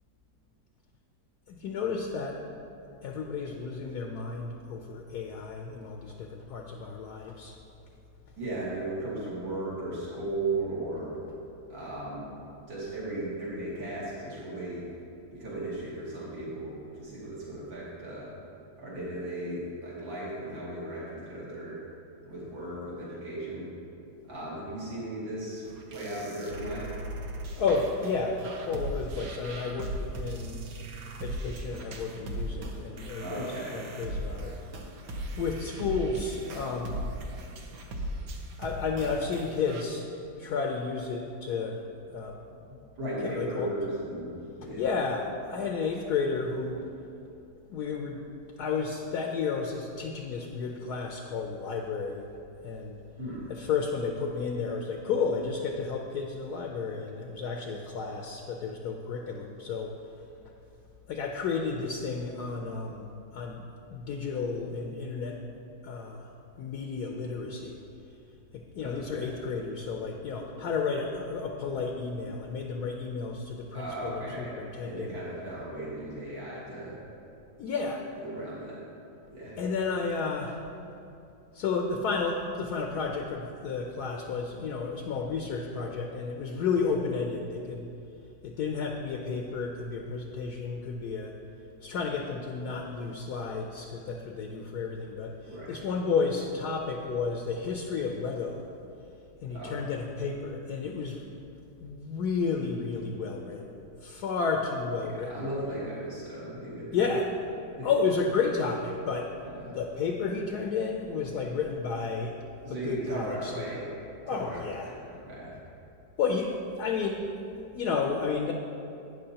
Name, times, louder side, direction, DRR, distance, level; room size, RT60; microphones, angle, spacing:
voice 1, 1.5-2.4 3.0-7.6 27.6-30.6 31.2-33.4 33.7-34.5 35.4-37.0 38.6-40.0 40.4-41.8 42.1-42.4 43.2-43.7 44.8-46.8 47.7-48.2 48.6-52.3 52.6-53.0 53.6-59.9 61.1-63.6 63.9-65.4 65.8-66.3 66.6-67.8 68.5-75.1 77.6-78.0 79.6-80.6 81.5-87.9 88.4-91.3 91.8-98.6 99.4-101.2 101.8-105.4 106.9-107.3 107.8-109.3 109.7-112.3 112.7-113.5 114.3-114.9 116.2-117.2 117.7-118.5, left 5 dB, 65° left, 2 dB, 1.1 m, -32 dB
voice 2, 8.4-11.1 11.7-12.3 12.7-14.8 15.3-18.3 18.8-21.8 22.2-23.7 24.3-25.6 25.9-26.9 33.2-33.8 42.9-44.3 44.6-44.8 53.2-53.4 68.8-69.3 73.7-74.5 74.8-77.0 78.2-78.8 79.3-79.6 95.5-95.8 99.5-99.8 105.0-107.0 107.8-107.9 109.4-109.7 112.6-113.9 114.3-115.5, right 1 dB, 75° right, -8 dB, 3.2 m, -36 dB
sound 1, 25.6-39.8, right 1 dB, 60° right, 1.1 m, -38 dB
12.0 x 9.1 x 2.9 m, 2.6 s
omnidirectional pair, 2.1 m